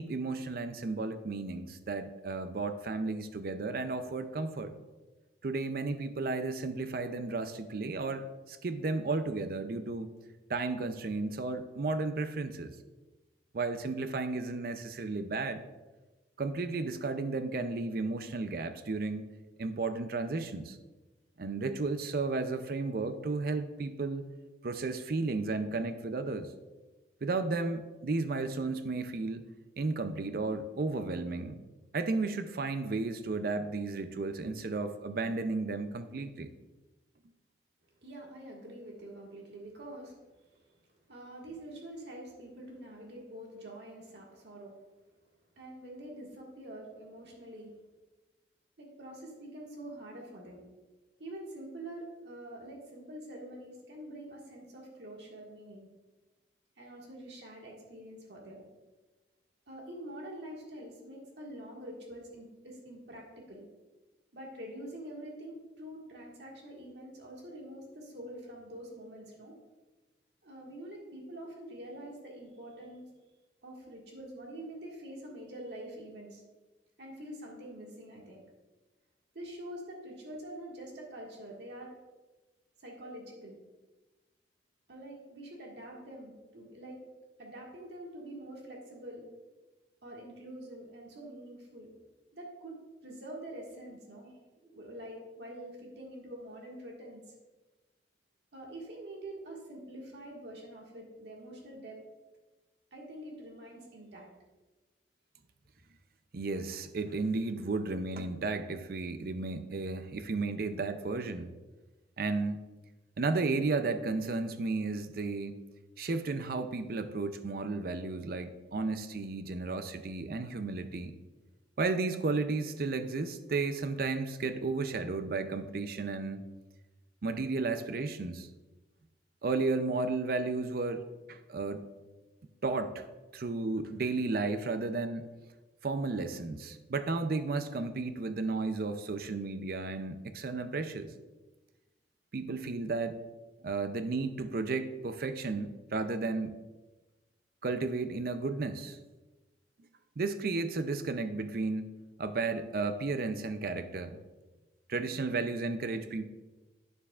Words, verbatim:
emotional and symbolic meanings that uh, brought families together and offered comfort. Today, many people either simplify them drastically or skip them altogether due to time constraints or modern preferences. While simplifying isn't necessarily bad, completely discarding them can leave emotional gaps during important transitions. And rituals serve as a framework to help people process feelings and connect with others. Without them, these milestones may feel incomplete or overwhelming. I think we should find ways to adapt these rituals instead of abandoning them completely. Yeah, I agree with you completely because uh, these rituals helps people to navigate both joy and so- sorrow. And when they disappear emotionally, like process becomes so harder for them. Even simpler, uh, like simple ceremonies can bring a sense of closure, meaning, and also a shared experience for them. Uh, in modern lifestyles, makes a long rituals im- is impractical. But reducing everything to transactional events also removes the soul from those moments, no? Uh, we know like people often realize the importance of rituals only when they face a major life events and feel something missing, I think. This shows that rituals are not just a culture, they are psychological. Uh, like we should adapt them to be like adapting them to be more flexible or inclusive and so meaningful that could preserve their essence, no? W- like while fitting into a modern routines. Uh, if we maintain a simplified version of it, the emotional depth, I think it remains intact. Yes, it indeed would remain intact if we remain uh, if we maintain that version. And another area that concerns me is the shift in how people approach moral values like honesty, generosity, and humility. While these qualities still exist, they sometimes get overshadowed by competition and material aspirations. Earlier, moral values were uh, taught through daily life rather than formal lessons, but now they must compete with the noise of social media and external pressures. People feel that uh, the need to project perfection rather than cultivate inner goodness. This creates a disconnect between appear- appearance and character. Traditional values encourage people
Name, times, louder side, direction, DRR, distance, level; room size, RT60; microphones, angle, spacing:
voice 1, 0.0-4.7 5.4-10.1 10.5-12.7 13.5-15.6 16.4-19.3 19.6-20.8 21.4-24.3 24.6-26.5 27.2-29.4 29.8-31.6 31.9-36.5 106.3-111.5 112.2-112.6 113.2-115.6 116.0-121.1 121.8-126.4 127.2-128.5 129.4-131.8 132.6-133.1 133.3-135.3 135.8-141.1 142.3-143.2 143.6-146.6 147.6-149.0 150.2-151.9 152.2-154.2 154.9-156.3, right 3 dB, 50° right, 10 dB, 0.5 m, -33 dB
voice 2, 38.0-40.6 41.1-44.8 45.6-47.7 48.8-50.6 51.2-55.9 56.8-58.6 59.7-63.6 64.3-69.6 70.4-73.0 73.6-76.4 77.0-78.4 79.3-81.9 82.8-83.6 84.9-87.0 87.4-89.2 90.0-91.9 92.3-92.8 93.0-97.3 98.5-102.0 102.9-104.3, right 1 dB, 65° right, -1 dB, 1.7 m, -46 dB
9.3 x 6.9 x 2.4 m, 1.2 s
head